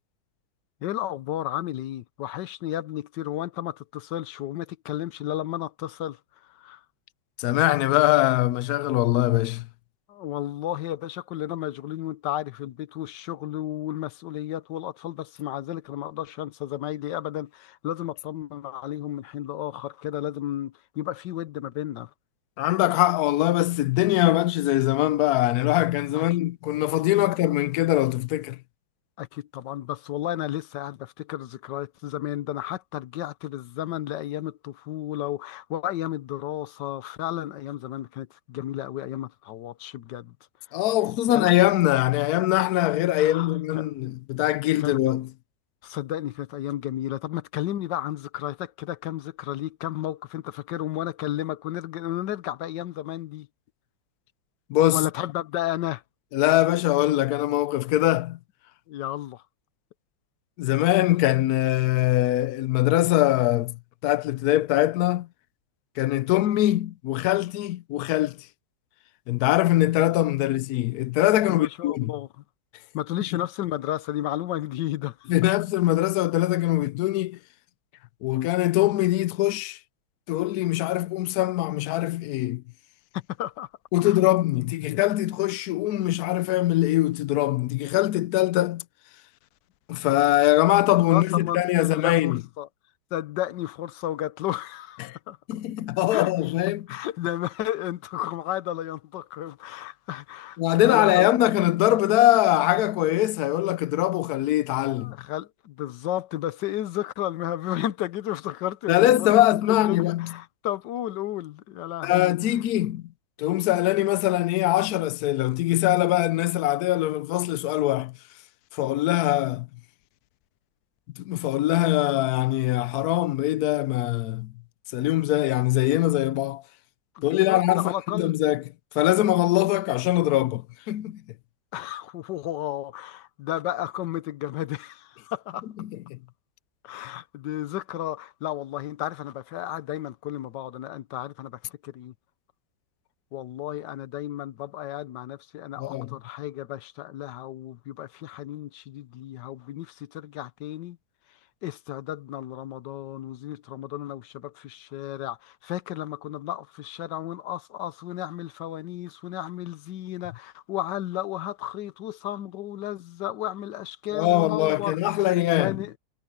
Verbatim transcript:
ايه الاخبار؟ عامل ايه؟ وحشني يا ابني كتير. هو انت ما تتصلش وما تتكلمش الا لما انا اتصل؟ سامعني بقى مشاغل والله يا باشا. والله يا باشا كلنا مشغولين، وانت عارف البيت والشغل والمسؤوليات والاطفال، بس مع ذلك انا ما اقدرش انسى زمايلي ابدا. لازم اطمن عليهم من حين لاخر كده، لازم يبقى في ود ما بيننا. عندك حق والله، بس الدنيا ما بقتش زي زمان بقى. يعني الواحد كان اكيد. زمان كنا فاضيين اكتر من كده لو تفتكر. اكيد طبعا، بس والله انا لسه قاعد بفتكر ذكريات زمان. ده انا حتى رجعت بالزمن لايام الطفوله و... وايام الدراسه. فعلا ايام زمان كانت جميله قوي، ايام ما تتعوضش بجد. اه، وخصوصا انا ايامنا، يعني ايامنا احنا غير ايام ك... زمان بتاع الجيل كانت دلوقتي. صدقني كانت ايام جميله. طب ما تكلمني بقى عن ذكرياتك كده، كام ذكرى ليك، كام موقف انت فاكرهم وانا اكلمك ونرجع ونرجع بايام زمان دي. ولا بص. تحب ابدا انا؟ لا يا باشا، اقول لك انا موقف كده. يلا. زمان كان آه، المدرسة بتاعت الابتدائي بتاعتنا كانت امي وخالتي وخالتي. انت عارف ان التلاتة مدرسين، التلاتة كانوا ما شاء بيدوني الله. ما تقوليش في نفس المدرسه، دي معلومه جديده. في نفس المدرسة، والتلاتة كانوا بيدوني. وكانت امي دي تخش تقول لي مش عارف قوم سمع مش عارف ايه وتضربني. تيجي خالتي تخش قوم مش عارف اعمل ايه وتضربني. تيجي خالتي التالتة. فيا جماعة، طب اه والناس طب ما التانية تسيب الله زمايلي؟ فرصه. صدقني فرصه وجات له. اه، فاهم. ده ما ينتقم عاد لا ينتقم. وبعدين على لا. ايامنا كان الضرب ده حاجة كويسة، يقول لك اضربه وخليه يتعلم. خل... بالظبط. بس ايه الذكرى المهمة؟ انت جيت وافتكرت ده لسه بقى، المدرس اسمعني بقى. اللي... طب قول قول يا آه لهوي. تيجي تقوم سألاني مثلا ايه عشر أسئلة، وتيجي سألة بقى الناس العادية اللي في الفصل سؤال واحد. فأقول لها فاقول لها يعني حرام ايه ده، ما تسأليهم زي يعني زينا زي بعض. تقول لي لا، انا بالظبط، ده عارفه على ان انت الاقل. مذاكر فلازم اغلطك عشان اضربك. واو، ده بقى قمة الجماد. دي ذكرى. لا والله، انت عارف انا بقى قاعد دايما كل ما بقعد انا، انت عارف انا بفتكر ايه؟ والله انا دايما ببقى قاعد مع نفسي، انا اه، اكتر حاجة بشتاق لها وبيبقى في حنين شديد ليها وبنفسي ترجع تاني، استعدادنا لرمضان وزينة رمضان. أنا والشباب في الشارع، فاكر لما كنا بنقف في الشارع ونقصقص ونعمل فوانيس ونعمل زينة وعلق وهات خيط وصمغ ولزق واعمل أشكال اه والله ونور. كان احلى ايام. كان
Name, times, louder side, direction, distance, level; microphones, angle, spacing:
voice 1, 0.8-6.8 10.1-22.1 26.1-26.5 27.2-27.4 29.2-40.4 40.7-40.8 41.3-41.5 43.2-43.9 44.8-45.0 45.8-53.5 54.9-56.0 58.9-59.4 71.5-72.4 72.9-75.3 83.1-83.7 84.0-84.2 91.1-92.7 93.1-95.4 96.1-96.4 96.9-101.3 105.0-112.4 127.1-128.3 131.7-135.7 136.8-142.1 143.3-151.0 151.3-165.0 165.5-165.9, left 13 dB, 65° left, 1.3 m, -33 dB
voice 2, 7.4-9.7 22.6-28.6 40.7-45.3 54.7-55.0 56.3-58.4 60.6-65.3 66.0-68.4 69.3-72.1 75.3-77.4 78.2-79.8 80.3-82.6 83.9-88.8 89.9-92.4 95.0-95.2 95.5-96.8 100.6-105.2 108.9-110.3 112.0-113.0 113.4-118.1 118.7-119.7 121.2-124.5 124.9-126.6 127.2-128.6 128.9-131.2 136.1-136.2 145.8-146.1 164.1-165.8, left 15 dB, 85° left, 0.8 m, -22 dB
omnidirectional pair, 2.3 m